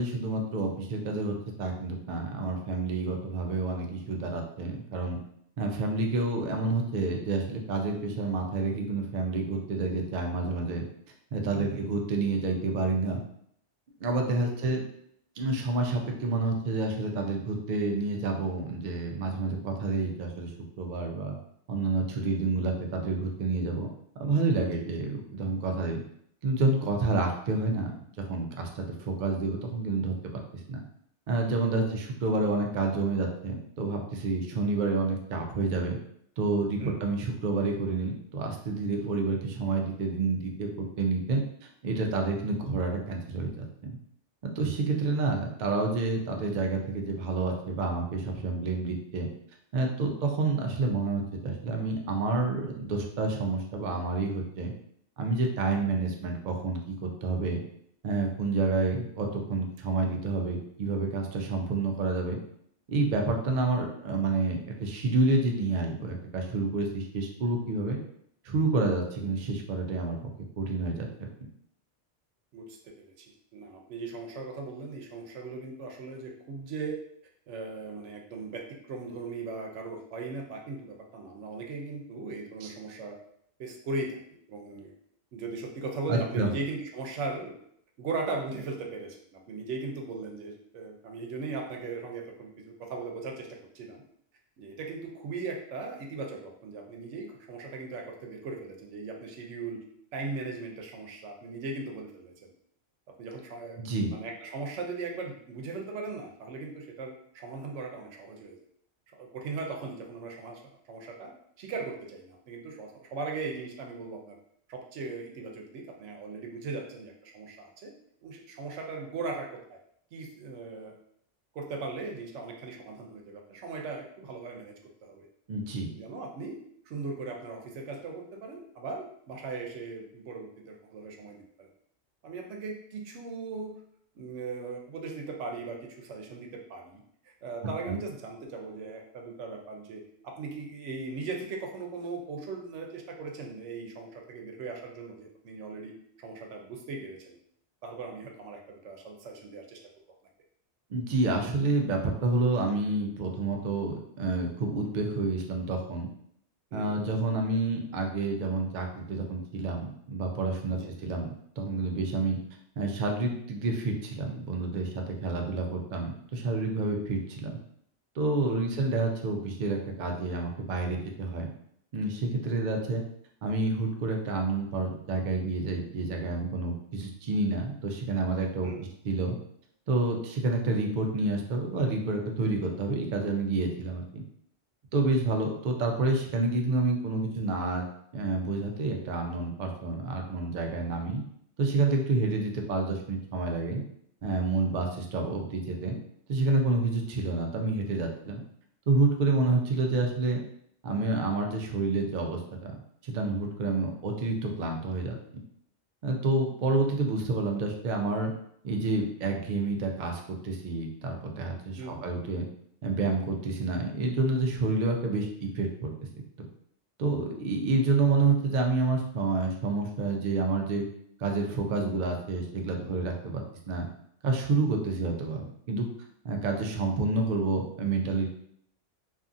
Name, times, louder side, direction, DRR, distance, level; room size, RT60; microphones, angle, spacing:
voice 1, 0.0-5.2 5.6-10.8 11.3-13.2 14.0-14.8 15.4-20.5 20.8-21.4 21.7-23.9 24.2-26.0 26.4-27.9 28.3-30.8 31.3-36.0 36.4-44.0 44.4-49.3 49.7-54.7 55.2-57.6 58.0-62.4 62.9-68.0 68.4-70.3 70.6-71.3 82.6-82.7 86.1-86.5 103.8-104.1 125.5-125.9 137.9-138.0 150.9-156.1 156.7-161.3 161.6-162.4 162.8-167.6 168.2-171.5 171.9-173.0 173.4-178.7 179.0-179.4 179.9-184.2 184.9-187.9 188.1-191.2 191.6-193.8 194.2-195.9 196.3-198.4 198.9-200.4 200.8-202.7 203.0-205.2 206.0-208.3 208.6-212.5 212.8-215.9 217.0-220.8 221.2-223.9 224.2-225.9 226.2-228.3, right 3 dB, 60° right, 2 dB, 0.5 m, -29 dB
voice 2, 11.5-11.8 14.2-14.7 24.6-24.8 31.9-32.0 36.8-37.0 72.5-77.0 77.5-83.2 83.6-84.2 84.5-84.9 85.3-87.6 88.0-94.0 94.6-99.8 100.1-102.5 103.1-103.8 104.1-108.6 109.1-110.6 110.9-111.3 111.6-114.4 114.7-117.9 118.2-119.8 120.1-120.9 121.5-124.7 125.0-125.3 125.9-126.6 126.9-131.4 132.2-133.8 134.1-145.9 146.2-147.4 147.8-149.8 156.7-157.1 160.7-160.9 168.5-168.6 178.6-178.8 211.8-212.0, right 3 dB, 85° right, 2 dB, 0.9 m, -38 dB
2.7 x 2.4 x 2.5 m, 0.68 s
omnidirectional pair, 1.2 m